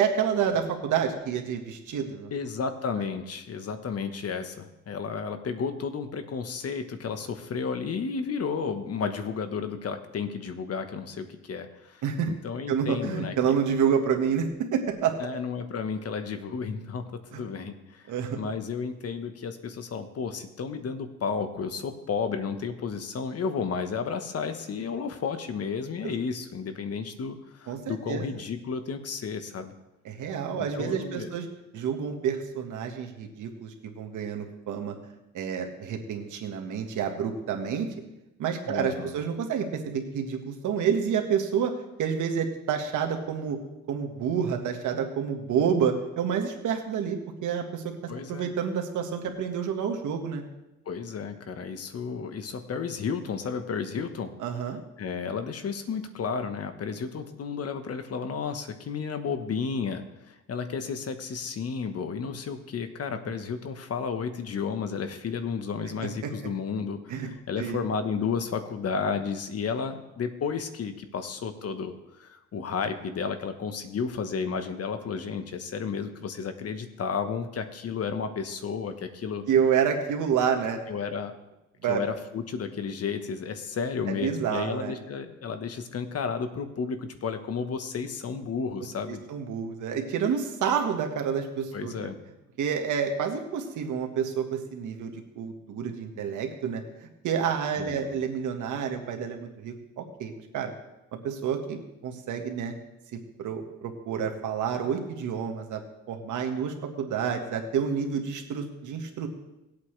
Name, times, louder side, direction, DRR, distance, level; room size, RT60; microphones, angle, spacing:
voice 1, 0.0-2.3 12.0-12.3 12.7-15.2 17.3-17.4 18.1-18.4 26.0-26.1 27.7-28.3 30.0-31.5 31.7-34.9 35.3-37.9 38.4-41.7 42.0-43.6 43.9-47.8 48.3-50.4 54.4-54.8 66.2-66.3 67.1-67.3 67.6-67.8 79.5-80.8 81.8-82.0 84.1-85.0 89.3-92.1 92.6-96.8 97.2-100.7 101.2-102.7 103.1-105.8 106.1-109.3, right 7 dB, 80° right, 3 dB, 1.7 m, -29 dB
voice 2, 2.3-13.3 15.2-29.7 30.6-31.3 38.7-39.2 48.1-48.5 50.8-54.3 55.0-79.4 80.9-81.4 81.9-89.2 91.7-92.2 97.8-98.2, left 5 dB, 55° left, 8 dB, 1.3 m, -32 dB
19.5 x 8.3 x 3.3 m, 0.95 s
cardioid pair, 90°, 30 cm